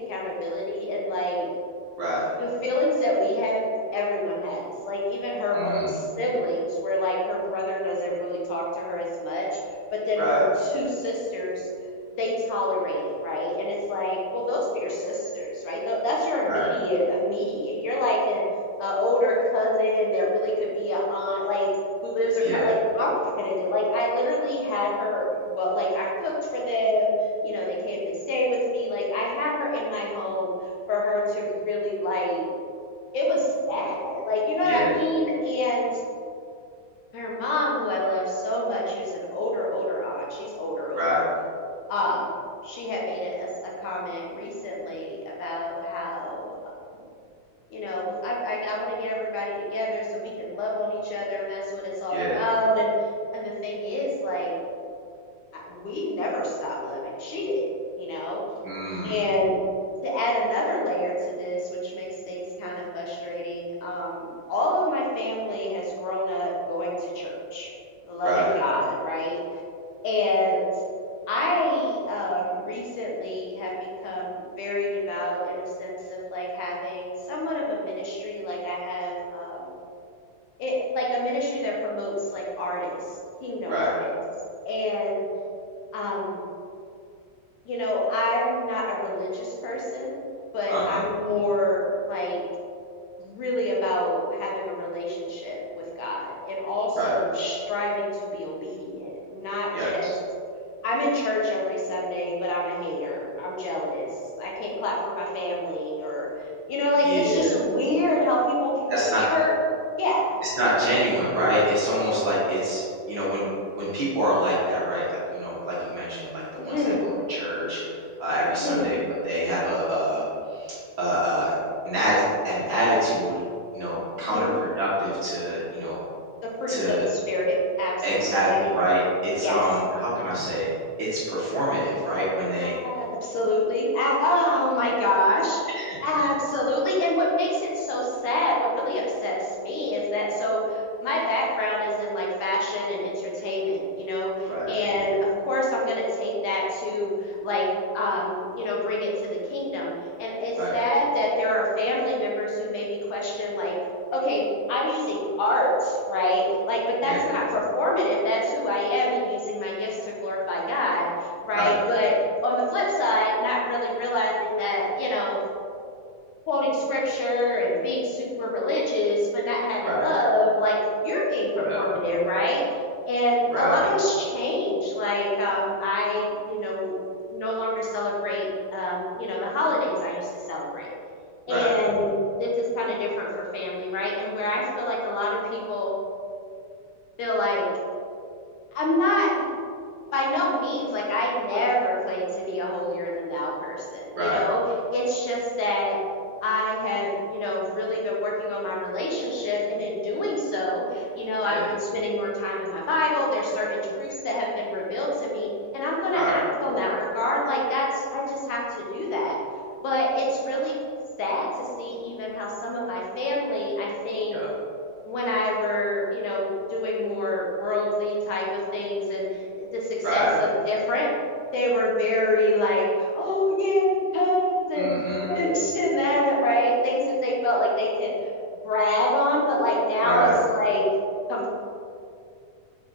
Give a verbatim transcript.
accountability and, like, the feelings that we had, everyone has. Like, even her own Mhm. siblings where, like, her brother doesn't really talk to her as much, but then her Right. two sisters, they tolerate it, right? And it's like, well, those are your sisters, right? Tho that's your Right. immediate immediate. You're like an a older cousin that really could be a aunt, like, who lives acro Yeah. like, I'm not gonna do like, I literally had her but, like, I cooked for them, you know, they came to stay with me, like, I had her in my home for her to really, like it was sad, like, you know what I Yeah. mean? And her mom, who I love so much, she's an older, older aunt, she's older, older, Right. um, she had made a s a comment recently about how, um, you know, "I I I wanna get everybody together so we can love on each other, and that's what it's all Yeah. about," and and the thing is, like, I we never stopped loving, she did, you know? Mhm. And to add another layer to this, which makes things kinda frustrating, um, all of my family has grown up going to church, loving Right. God, right? And I, um, recently have become very devout in a sense of, like, having somewhat of a ministry, like, I have, um it like, a ministry that promotes, like, artists, kingdom Right. artists, and, um you know, I'm not a religious person, but Uh-huh. I'm more, like, really about having a relationship with God and Right. also striving to be obedient, not Yes. just I'm in church every Sunday, but I'm a hater, I'm jealous, I can't clap for my family or you know, like, it's just Yeah. weird how people can go That's to not chur Yeah. it's not genuine, right? It's almost like it's you know, when when people are like that, right? Like, you know, like you mentioned, like, the ones that Mhm. go to church, uh, every Mhm. Sunday, but they have a a a a an atti an attitude, you know, Mhm. counterproductive to, you know The fruits of to the spirit, Exactly, absolutely. right? It's, um Yes. how can I say it? It's performative, right? When they Absolutely, a oh my gosh, absolutely, and what makes it so sad, what really upsets me is that so, my background is in, like, fashion and entertainment, you know? Right. And, of course, I'm gonna take that to, like, um, you know, bring it to the kingdom, and it's Right. sad that there are family members who maybe question, like, "Okay, I'm using art, right? Like, but that's Yeah. not performative, that's who I am and using my gifts to glorify God," right? Right. But on the flip side, not really realizing that, you know, quoting scripture and being super religious, but not having Right. love, like, you're being Yeah. performative, right? And a lot Right. has changed, like, um, I, you know, no longer celebrate, um, you know, the holidays I used to celebrate, Right. and this is kinda different for family, right? And where I feel like a lotta people feel like I'm not by no means, like, I never claimed to be a holier than thou person, you Right. know? It's just that I have, you know, really been working on my relationship, and in doing so, you know, I've Yeah. been spending more time in my Bible, there's certain truths that have been revealed to me, and I'm gonna Right. act on that regard, like, that's I just have to do that. But it's really sad to see even how some of my family, I think, Yeah. when I were, you know, doing more worldly type of things and the success Right. looked different, they were very like, "Oh, yeah, because and Mhm. this and that," right? Things that they felt like they could brag on, but, like, now Right. it's like, com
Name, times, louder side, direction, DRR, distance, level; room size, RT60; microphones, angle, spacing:
voice 1, 0.0-1.5 2.4-9.6 9.9-11.6 12.2-18.4 18.8-21.7 22.0-27.1 27.4-30.5 30.9-32.5 33.1-36.0 37.1-41.2 41.9-42.4 42.6-46.7 47.7-52.9 53.3-54.6 55.5-57.7 58.0-58.4 59.0-59.7 60.0-67.7 68.1-69.6 70.0-70.7 71.3-79.8 80.6-83.0 83.4-84.1 84.7-85.3 85.9-86.5 87.7-90.2 90.5-92.4 93.2-100.1 100.8-104.1 104.4-109.5 110.0-110.4 116.6-117.0 118.6-118.9 124.2-124.5 126.4-128.6 129.4-129.6 132.6-149.9 150.2-153.8 154.1-165.4 166.5-176.9 177.3-180.9 181.5-182.1 182.4-186.0 187.2-187.7 188.7-189.5 190.1-194.6 194.9-196.0 196.4-209.4 209.8-210.8 211.2-214.4 215.1-221.1 221.5-225.0 225.2-228.3 228.6-230.9 231.3-231.5, left 1 dB, 80° left, -2 dB, 2.6 m, -26 dB
voice 2, 2.0-2.3 5.6-5.9 10.1-10.5 16.4-16.7 22.4-22.7 34.6-34.9 40.9-41.2 52.1-52.4 58.6-59.2 68.2-68.5 83.7-83.9 90.7-91.0 97.0-97.2 99.7-100.1 107.0-107.5 108.9-109.3 110.6-112.8 113.1-113.5 113.8-119.0 119.2-120.2 120.5-121.5 121.8-123.3 123.7-126.0 126.7-127.0 128.0-130.7 131.0-132.7 135.8-136.2 144.4-144.8 150.5-150.8 157.0-157.2 161.5-161.8 169.8-170.1 171.6-171.8 173.5-173.9 181.5-181.7 194.1-194.5 201.5-201.6 206.1-206.4 214.3-214.5 220.0-220.5 224.8-225.4 230.0-230.4, equal, 55° right, -8 dB, 1.6 m, -26 dB
6.9 x 4.9 x 3.9 m, 2.4 s
omnidirectional pair, 3.5 m